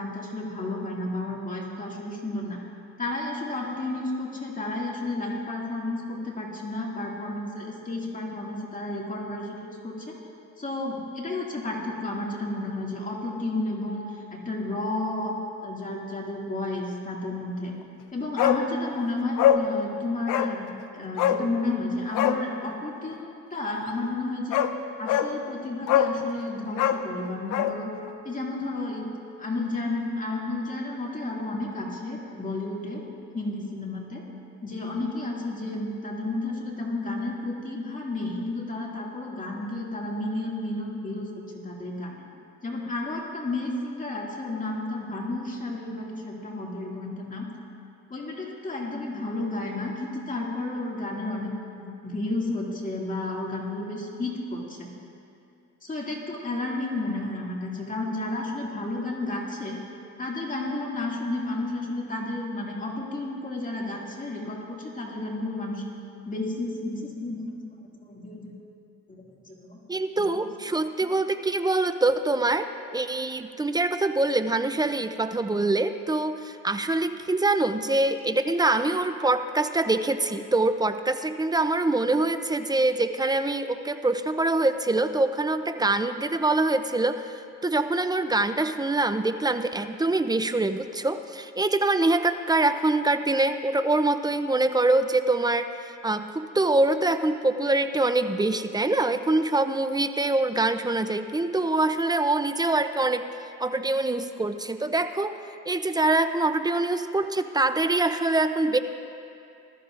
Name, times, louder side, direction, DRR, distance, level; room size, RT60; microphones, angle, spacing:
voice 1, 0.0-2.6 3.0-10.2 10.6-15.3 15.6-17.7 18.1-24.6 25.0-27.9 28.2-29.1 29.4-33.0 33.3-34.2 34.6-42.3 42.6-47.5 48.1-54.9 55.8-59.8 60.2-65.8 66.3-67.7 68.0-68.5 69.1-69.8, left 2 dB, 25° left, -2 dB, 2.3 m, -32 dB
Bark, 18.4-18.6 18.9-19.0 19.4-19.7 20.3-20.5 21.2-21.4 22.1-22.4 24.0-24.1 24.5-24.7 25.1-25.3 25.9-26.2 26.7-27.8 28.0-28.1, left 11 dB, 90° left, 0.6 m, -22 dB
voice 2, 69.9-72.7 72.9-103.3 103.6-105.4 105.7-108.8, right 2 dB, 15° right, 9 dB, 0.5 m, -24 dB
20.0 x 13.5 x 2.5 m, 2.6 s
cardioid pair, 90°, 30 cm